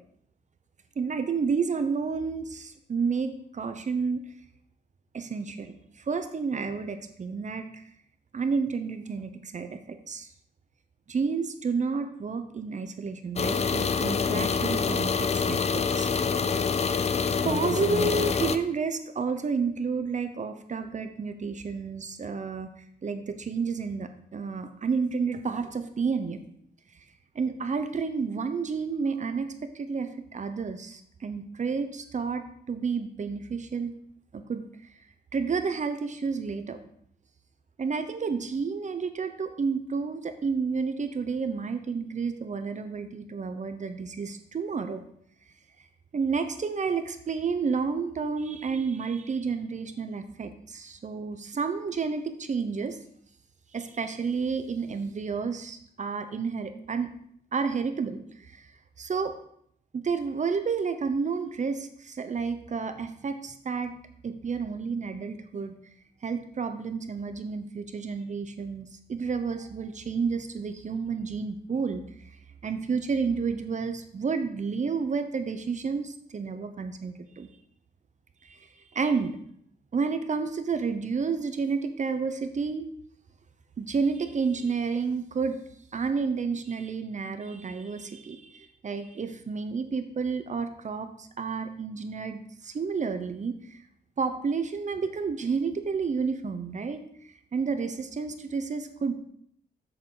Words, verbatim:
And I think these unknowns make caution essential. First thing I would explain that unintended genetic side effects. Genes do not work in isolation, right? They interact with complex networks. Possible hidden risk also include like off-target mutations, uh, like the changes in the uh, unintended parts of D N A. And altering one gene may unexpectedly affect others, and traits thought to be beneficial uh, could trigger the health issues later. And I think a gene editor to improve the immunity today might increase the vulnerability to avoid the disease tomorrow. And next thing I'll explain long term and multi generational effects. So, some genetic changes, especially in embryos, are inherit and are heritable. So, there will be like unknown risks, like uh, effects that appear only in adulthood, health problems emerging in future generations, irreversible changes to the human gene pool, and future individuals would live with the decisions they never consented to. And when it comes to the reduced genetic diversity, genetic engineering could unintentionally narrow diversity. Like if many people or crops are engineered similarly, population may become genetically uniform, right? And the resistance to disease could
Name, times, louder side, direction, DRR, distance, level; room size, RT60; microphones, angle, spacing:
voice 1, 1.0-4.2 5.1-7.8 8.3-10.3 11.1-16.1 17.4-22.7 23.0-26.4 27.3-33.9 34.3-34.6 35.3-36.8 37.8-45.0 46.1-53.0 53.7-57.1 57.5-58.7 59.0-59.3 59.9-63.9 64.2-65.7 66.2-72.0 72.6-77.5 78.4-78.7 78.9-79.4 79.9-82.8 83.8-85.6 85.9-93.8 94.2-97.0 97.5-99.1, right 5 dB, 45° right, 8 dB, 0.8 m, -30 dB
sound 1, 13.4-18.6, left 5 dB, 40° left, 0.5 m, -26 dB
7.7 x 6.8 x 3.8 m, 0.67 s
wide cardioid pair, 140°, 18 cm